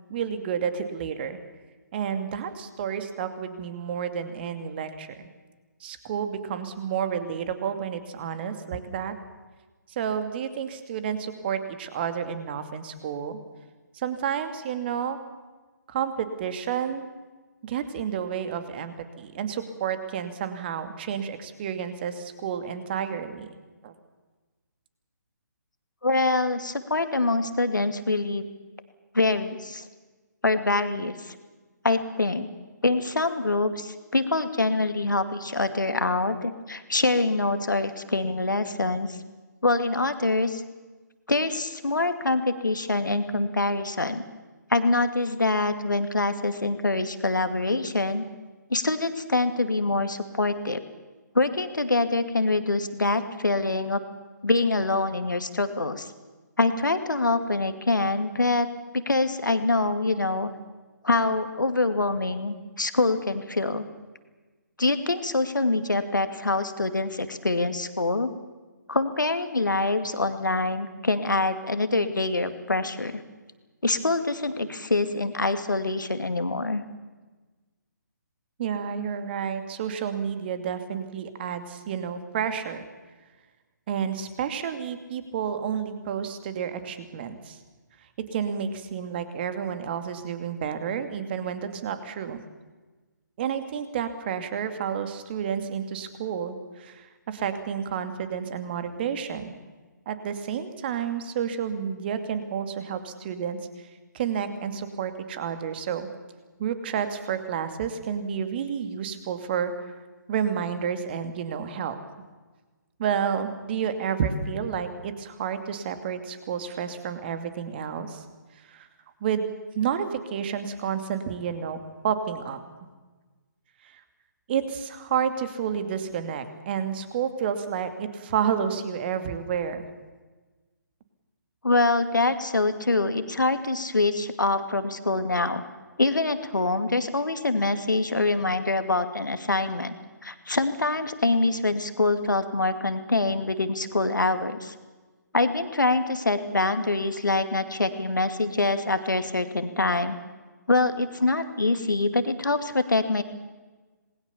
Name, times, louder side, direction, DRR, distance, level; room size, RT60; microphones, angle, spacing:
voice 1, 0.1-1.4 1.9-5.1 5.8-9.2 10.0-13.4 13.9-15.2 15.9-17.0 17.6-23.6 23.8-23.9 78.6-82.8 83.9-87.6 88.3-92.4 93.4-99.5 100.1-103.6 104.1-106.1 106.6-109.7 110.3-112.0 113.0-118.2 118.7-118.9 119.2-119.5 119.7-121.8 122.0-122.6 124.5-129.8, right 7 dB, 30° right, 9 dB, 2.4 m, -30 dB
voice 2, 26.0-28.4 29.1-29.9 30.4-31.3 31.8-32.5 32.8-39.2 39.6-40.6 41.3-44.2 44.7-48.2 48.7-50.8 51.3-54.0 54.4-56.1 56.6-58.7 58.9-60.5 61.0-63.9 64.8-68.3 68.9-73.2 73.8-76.8 131.6-135.6 136.0-139.9 140.2-144.7 145.3-150.2 150.7-153.2, left 2 dB, 75° left, 9 dB, 2.3 m, -25 dB
27.0 x 21.0 x 7.1 m, 1.3 s
figure-of-eight pair, 140°, 10 cm